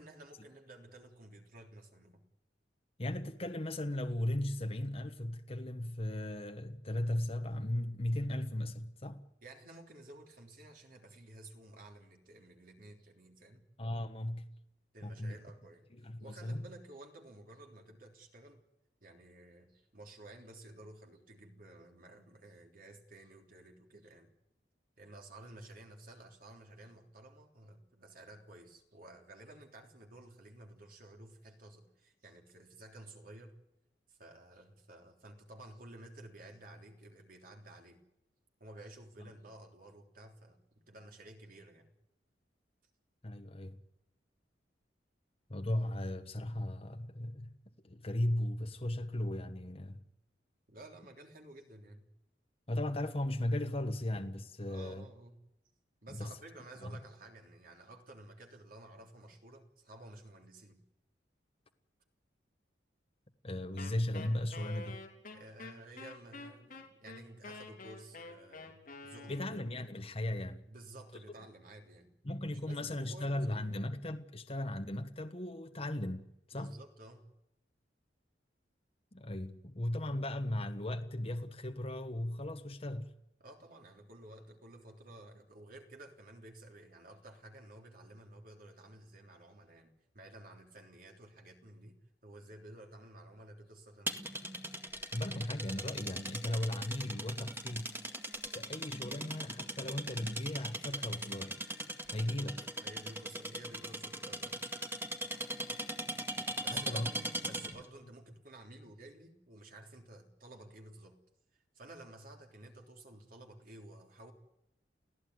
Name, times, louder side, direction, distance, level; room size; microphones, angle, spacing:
voice 1, 0.0-2.2 9.4-13.7 14.9-15.9 16.2-18.6 19.0-24.3 25.0-33.6 34.1-38.0 38.6-41.9 50.7-52.1 54.6-55.4 56.0-60.8 65.3-69.6 70.7-72.1 72.5-73.8 76.5-77.3 83.4-94.2 102.8-104.6 106.6-111.2 111.7-114.3, right 1 dB, 50° right, 3.4 m, -53 dB
voice 2, 3.0-9.2 13.8-14.5 15.0-15.4 15.9-16.7 43.2-43.8 45.5-47.6 47.8-50.0 52.7-55.1 56.1-56.4 56.8-57.0 63.4-65.0 69.3-70.6 72.2-76.7 79.1-83.1 95.1-97.9 98.5-101.6 102.1-102.7 106.7-107.1, left 1 dB, 35° left, 1.2 m, -37 dB
Wind instrument woodwind instrument, 63.8-69.8, left 3 dB, 50° left, 4.1 m, -48 dB
sound 1, 94.1-107.8, right 1 dB, 15° right, 2.0 m, -40 dB
29.5 x 16.0 x 9.6 m
head